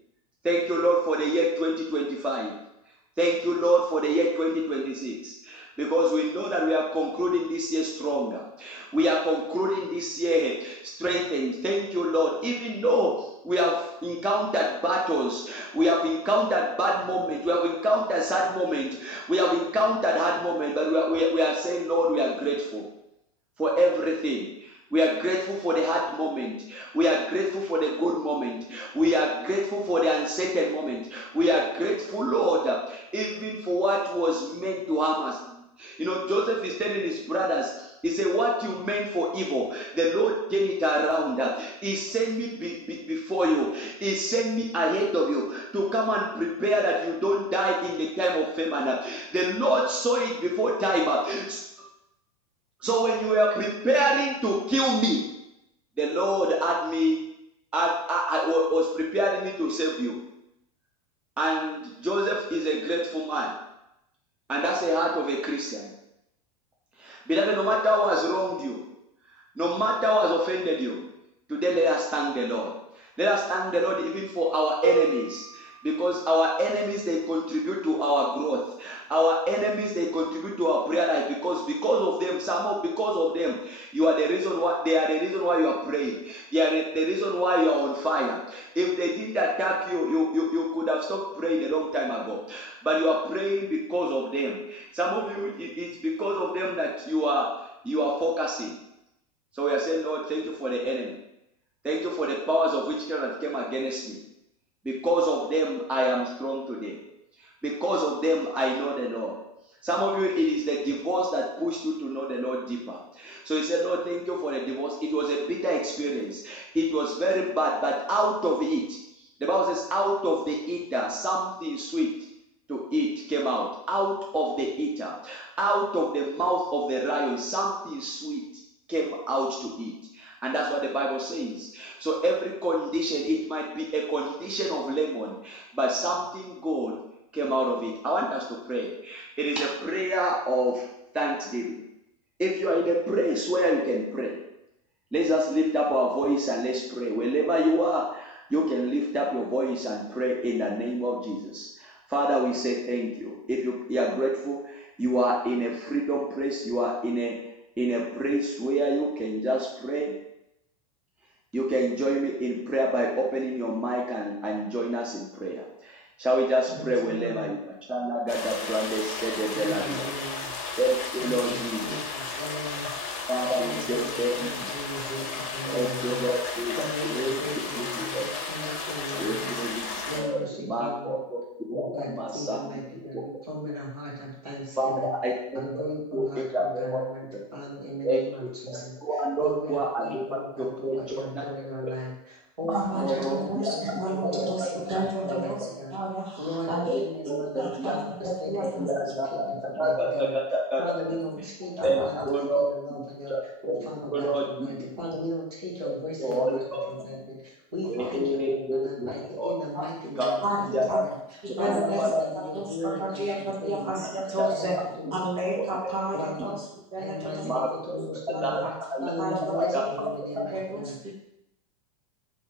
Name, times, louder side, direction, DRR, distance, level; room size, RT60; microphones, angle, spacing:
voice 1, 0.4-2.6 3.2-22.9 23.6-51.6 52.8-55.3 56.0-57.2 57.7-60.2 61.4-63.5 64.5-65.9 67.0-68.8 69.6-71.0 71.5-97.5 97.8-98.8 99.5-101.2 101.8-104.2 104.8-107.0 107.6-109.4 109.8-119.0 119.4-122.1 122.7-128.4 128.9-137.0 137.3-140.9 141.1-141.8 142.4-144.4 145.1-157.4 157.8-160.1 161.5-170.1 170.8-172.0 173.3-174.5 175.7-176.7 177.1-177.4 177.8-178.2 179.2-180.4 180.6-181.4 181.7-182.6 184.8-184.9 185.2-185.6 186.1-186.3 186.5-187.0 187.3-187.4 188.0-188.2 188.7-190.2 190.6-191.2 193.0-193.7 194.2-194.3 194.6-194.7 195.3-195.4 196.8-197.9 198.2-198.3 198.6-199.4 199.8-200.3 200.7-200.8 201.8-202.6 203.3-203.4 203.7-203.8 204.1-204.8 205.8-205.9 206.2-206.8 207.9-209.5 210.2-210.3 210.7-211.0 211.7-212.2 214.4-214.5 215.6-215.9 217.4-218.0 218.4-218.5 218.9-219.1 219.5-219.8, equal, 5° right, -3 dB, 0.4 m, -26 dB
sound 1, 74.8-76.9, right 5 dB, 45° right, 0.7 m, -28 dB
voice 2, 166.7-167.5 169.6-170.5 171.2-172.9 173.4-176.3 176.7-179.6 180.1-181.2 181.7-185.1 185.5-189.0 189.4-196.0 196.4-200.3 200.8-203.3 203.6-214.1 214.4-215.3 216.1-216.6 217.0-218.6 219.0-220.9, equal, 75° right, -5 dB, 1.1 m, -36 dB
sound 2, 168.3-180.2, left 4 dB, 40° left, 0.6 m, -34 dB
voice 3, 192.7-197.0 197.6-198.9 201.4-201.5 201.8-202.3 205.0-205.1 207.0-207.2 208.0-208.1 209.0-209.1 209.7-209.8 210.4-211.0 211.4-214.8 215.1-216.6 216.9-217.5 218.3-218.7 219.2-220.1 220.3-221.1, right 1 dB, 30° right, -4 dB, 1.0 m, -32 dB
2.8 x 2.1 x 3.4 m, 0.83 s
figure-of-eight pair, 90°, 20 cm